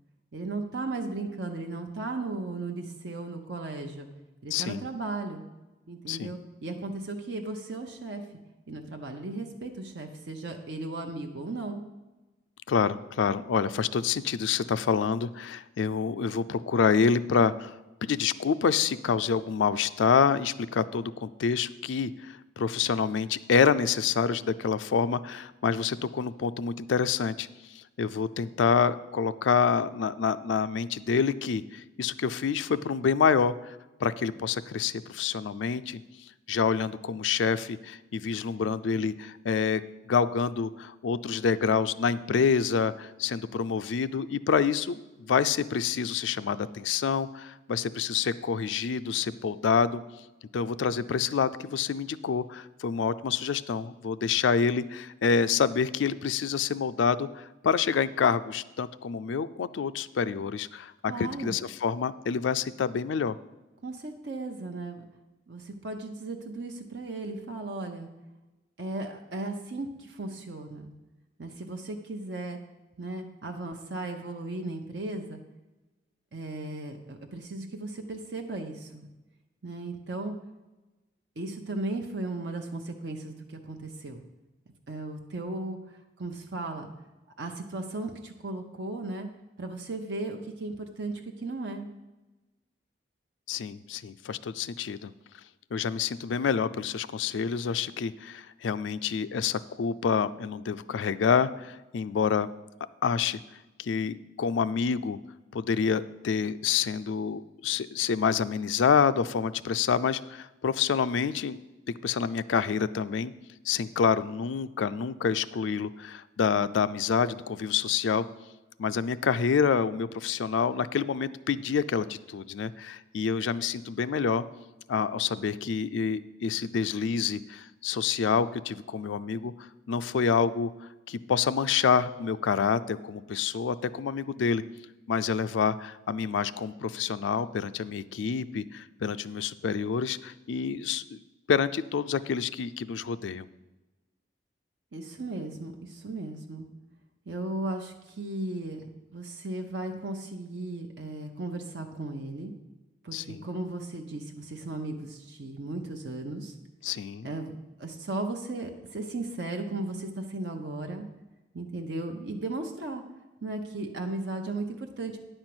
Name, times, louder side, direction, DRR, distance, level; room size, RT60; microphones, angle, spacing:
voice 1, 0.3-4.1 4.4-5.4 5.9-8.2 8.7-11.8 61.1-61.6 63.8-65.0 65.5-68.1 68.8-70.9 71.4-72.6 73.0-75.4 76.3-79.1 79.6-80.4 81.4-84.2 84.9-86.9 87.4-89.3 89.6-91.9 144.9-146.7 147.3-148.8 149.1-152.5 153.0-156.5 157.2-157.5 157.8-161.1 161.5-163.0 163.4-165.2, right 2 dB, 65° right, 3 dB, 0.7 m, -36 dB
voice 2, 4.5-4.8 6.1-6.3 12.7-27.5 27.7-36.0 36.5-50.0 50.5-63.4 93.5-95.1 95.7-102.5 103.0-103.4 103.8-105.2 105.5-111.6 112.0-113.3 113.7-118.3 118.8-124.4 124.9-129.5 129.9-130.7 131.1-134.6 135.1-141.2 141.5-143.5 153.1-153.4 156.8-157.3, left 6 dB, 85° left, 14 dB, 0.4 m, -27 dB
10.0 x 4.4 x 7.7 m, 1.1 s
head